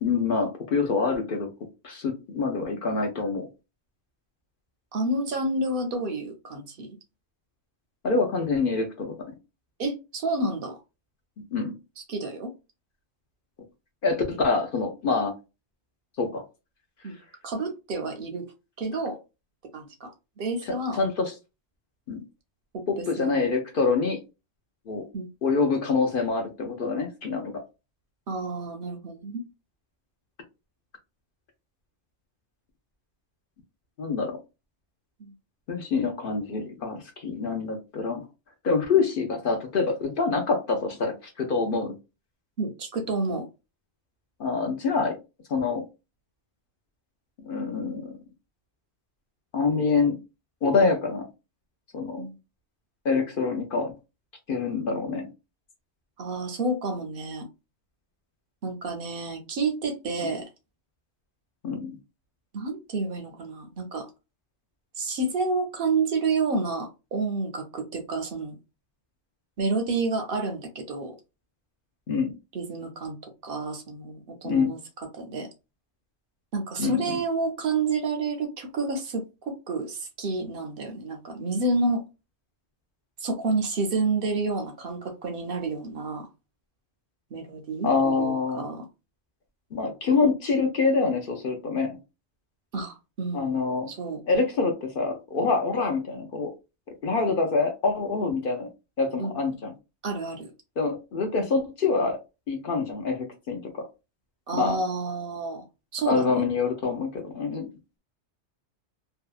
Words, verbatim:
うん、まあ、ポップ要素はあるけど、ポップスまではいかないと思う。あのジャンルはどういう感じ？あれは完全にエレクトロだね。え、そうなんだ。好うん。きだよ。え、とか、その、まあ、そうか。かぶってはいるけどって感じか。ベーちスゃちゃはんとし、うん、ポポップじゃないエレクトロにこう及ぶ可能性もあるってことだね、好きなのが。ああ、なるほどね。なんだろう。フーシーの感じが好きなんだったら、でもフーシーがさ、例えば歌なかったとしたら聞くと思う。うん聞くと思あーじゃあ、その、うーん、アンビエン、穏やかな、その、エレクトロニカは聞けるんだろうね。う。ああ、そうかもね。なんかね、聞いてて、うん。なんて言えばいいのかな。なんか、自然を感じるような音楽っていうか、その、メロディーがあるんだけど、うん。リズム感とか、その音うの乗ん。せ方で、なんかうん。それを感じられる曲がすっごく好きなんだよね。なんか水の底に沈んでるような感覚になるようなメロディーというあか、ー、まあ、基本チル系だよね、そうするとね。あ、うあん、の、そエレクトロってさ、オラ、オラみたいな、こう、ラウドだぜ、おうおうみたいなやつう。うもん、あんじゃん。あるある。でも、絶対そっちはいかんじゃん、エフェクツインとか。まあ、ああ、そうアルだバムね。によると思うけど。うん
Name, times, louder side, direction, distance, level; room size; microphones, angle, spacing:
voice 1, 0.0-1.5 1.8-3.5 8.0-9.2 11.5-11.7 14.0-15.3 16.2-16.4 20.7-21.3 22.1-22.2 22.9-24.2 24.9-25.1 25.4-27.5 34.0-34.4 35.7-38.2 38.6-41.9 44.4-45.2 45.5-45.8 47.4-48.1 49.5-50.2 50.6-51.3 51.9-52.3 53.0-53.9 54.5-55.3 60.2-60.3 61.6-61.9 72.1-72.3 74.4-74.7 76.8-77.2 87.8-88.6 89.7-92.0 93.3-93.9 94.3-96.5 97.0-98.7 99.0-99.7 100.8-102.2 102.5-103.9 104.5-104.8 106.1-107.7, left 4 dB, 60° left, 0.6 m, -26 dB
voice 2, 4.9-7.0 9.8-10.8 12.1-12.5 17.0-17.2 17.4-18.5 18.8-19.2 19.7-21.0 22.7-23.3 25.1-25.3 28.3-29.4 35.2-35.3 42.6-43.5 52.2-52.4 56.2-57.5 58.6-60.5 62.5-64.1 65.0-68.6 69.6-71.2 72.5-74.8 75.1-75.5 76.5-82.0 83.2-86.3 87.3-88.9 92.7-93.5 93.9-94.2 99.2-99.4 100.0-100.5 104.5-105.6 105.9-106.3, right 3 dB, 60° right, 0.7 m, -29 dB
2.7 x 2.2 x 2.3 m
omnidirectional pair, 1.2 m